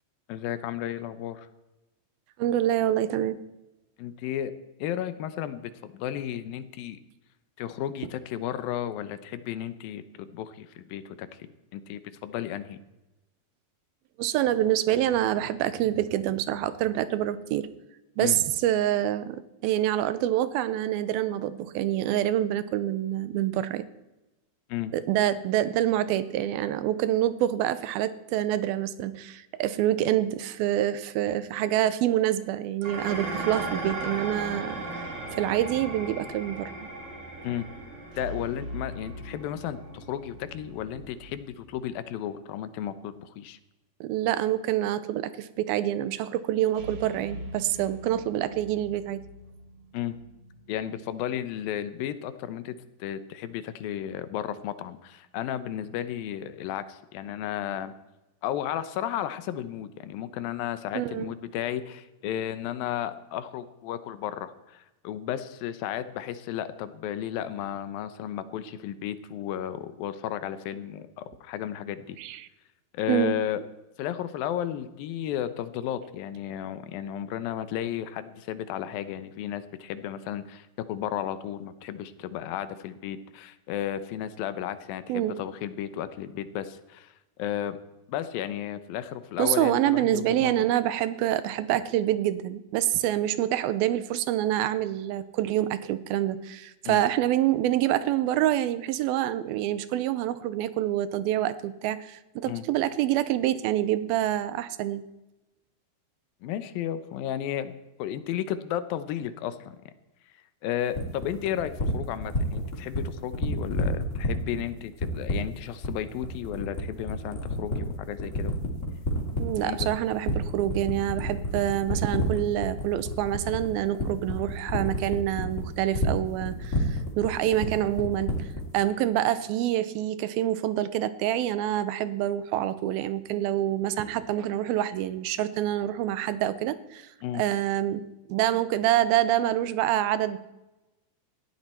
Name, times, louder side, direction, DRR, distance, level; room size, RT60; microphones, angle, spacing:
voice 1, 0.3-1.5 4.0-4.5 4.8-7.0 7.6-11.3 11.7-12.8 18.2-18.4 24.7-24.9 37.4-37.7 38.2-43.6 49.9-50.1 50.7-52.7 53.0-57.9 58.4-72.2 72.9-73.6 74.0-87.1 87.4-87.8 88.1-90.6 96.9-97.0 102.5-102.6 106.4-109.8 110.6-118.5 119.6-119.9 127.5-127.6 137.2-137.4, left 11 dB, 80° left, 13 dB, 2.6 m, -33 dB
voice 2, 2.4-3.4 14.2-17.7 18.2-23.9 24.9-35.1 35.3-36.7 44.0-49.2 60.9-61.3 72.2-72.5 73.1-73.4 85.1-85.4 89.4-105.0 119.4-128.5 128.7-137.1 137.3-140.4, right 12 dB, 85° right, 14 dB, 2.6 m, -26 dB
Dishes pots and pans, 32.8-41.6, right 2 dB, 70° right, 6.0 m, -37 dB
sound 1, 38.1-41.7 46.7-50.8, equal, 50° right, 2.0 m, -43 dB
sound 2, 110.9-128.7, left 1 dB, 25° left, 2.3 m, -29 dB
18.0 x 14.0 x 4.3 m, 1.0 s
omnidirectional pair, 4.2 m